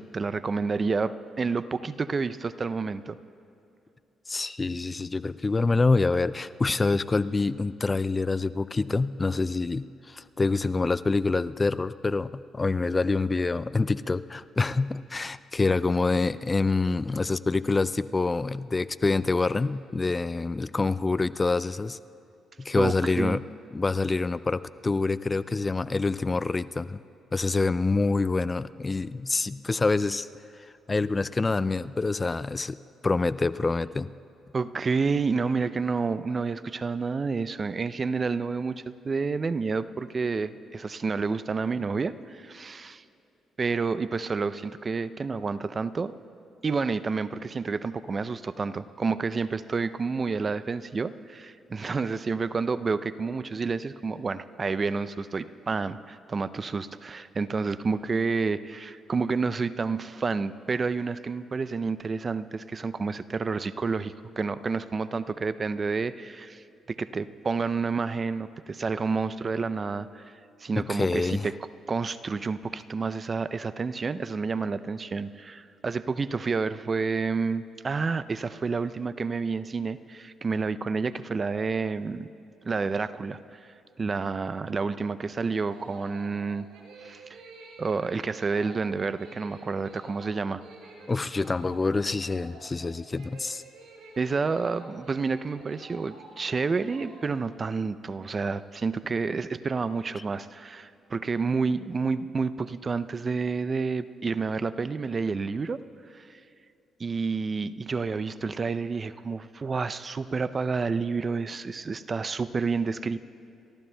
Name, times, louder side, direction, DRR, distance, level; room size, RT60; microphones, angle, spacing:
voice 1, 0.0-3.2 22.8-23.4 34.5-43.0 43.6-46.1 46.6-70.2 70.6-71.5 71.9-82.3 82.7-83.4 84.0-86.7 87.0-87.4 87.8-90.6 94.2-105.8 106.1-106.4 107.0-113.2, right 4 dB, 40° right, 14 dB, 0.5 m, -29 dB
voice 2, 4.3-22.0 22.6-23.4 23.7-27.0 27.3-30.3 30.5-32.8 33.0-34.1 70.8-71.5 91.1-93.6 100.2-100.3, left 3 dB, 30° left, 16 dB, 0.3 m, -26 dB
sound 1, 85.7-97.6, right 2 dB, 70° right, 3.2 m, -49 dB
30.0 x 14.5 x 2.2 m, 2.6 s
supercardioid pair, 55°, 0 cm